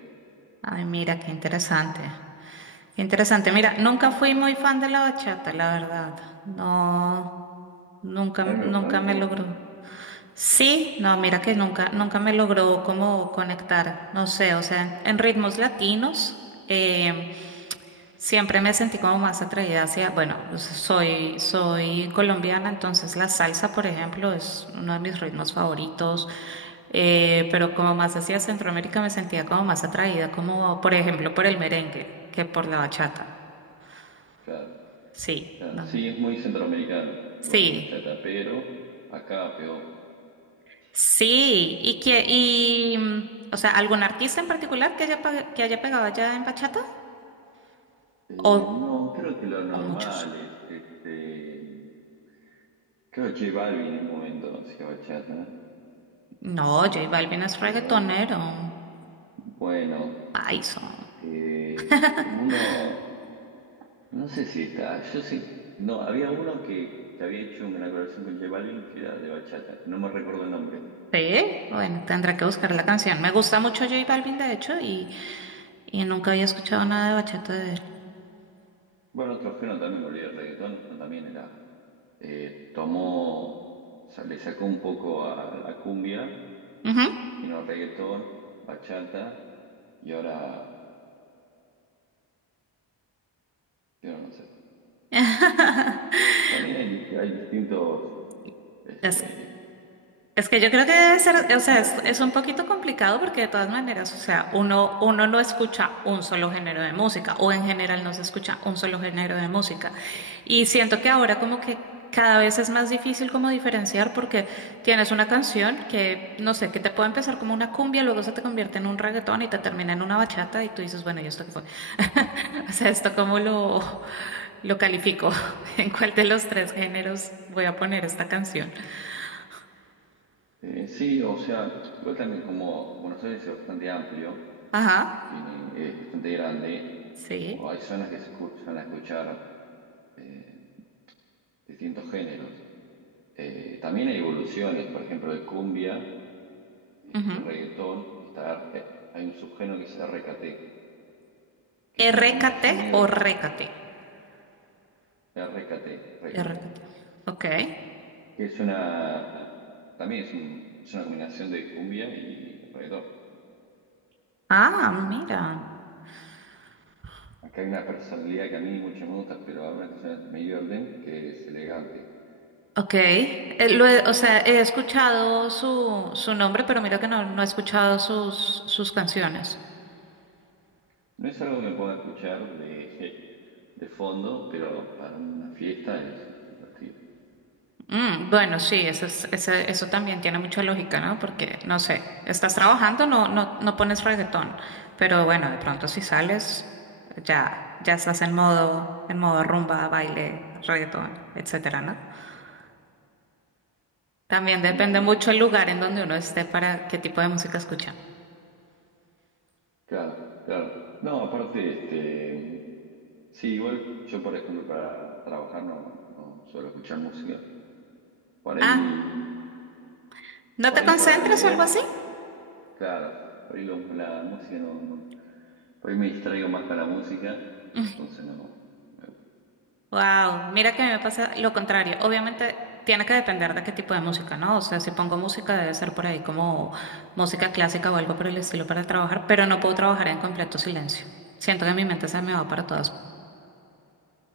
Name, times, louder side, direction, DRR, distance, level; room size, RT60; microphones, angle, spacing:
voice 1, 0.6-2.2 2.4-7.3 8.0-9.5 9.8-16.3 16.7-17.7 18.2-32.0 32.3-33.1 33.9-34.1 35.2-35.4 35.7-36.0 37.5-37.8 40.9-43.2 43.5-46.9 48.4-48.6 49.7-50.2 56.4-58.7 60.3-60.8 61.9-62.8 71.1-75.7 75.9-77.8 86.8-87.2 95.1-96.6 99.0-99.2 100.4-111.8 112.1-129.6 134.7-135.1 137.3-137.6 147.0-147.5 152.0-153.7 156.3-156.5 157.4-157.7 164.5-165.6 166.1-166.4 167.0-167.2 172.8-179.5 187.9-196.6 197.2-201.2 201.5-202.6 204.3-207.9 218.6-218.9 220.1-221.9 227.7-227.9 229.9-232.5 232.9-241.0 241.4-242.9, right 4 dB, 25° right, 10 dB, 1.0 m, -23 dB
voice 2, 8.4-9.3 12.0-12.1 34.4-34.7 35.6-37.2 37.4-38.6 39.1-39.8 40.8-40.9 48.3-51.9 52.5-52.6 53.1-55.5 56.8-57.2 57.6-58.1 59.6-60.1 61.2-61.9 62.2-63.0 64.1-65.4 65.8-66.9 67.2-70.8 72.5-72.9 79.1-81.6 82.2-83.6 84.1-86.3 87.4-88.3 88.7-89.3 90.0-90.7 94.0-94.4 96.5-98.0 98.8-99.4 101.3-102.1 130.6-131.7 132.0-134.4 135.3-136.8 137.5-139.4 140.2-140.6 141.7-142.5 143.3-146.0 147.1-148.0 148.3-148.8 149.1-150.6 151.9-153.1 155.4-156.6 158.4-159.5 160.0-163.0 164.8-165.0 167.5-172.0 181.2-183.1 183.8-186.3 186.7-186.9 204.6-205.1 209.9-210.2 210.4-210.7 211.0-212.6 213.3-215.9 216.2-217.4 218.4-219.2 220.7-221.7 222.8-223.1 223.5-225.0 225.8-227.4 228.0-228.5 229.0-229.1, right 6 dB, 70° right, 1 dB, 1.4 m, -31 dB
26.5 x 19.0 x 6.4 m, 2.9 s
wide cardioid pair, 130°, 44 cm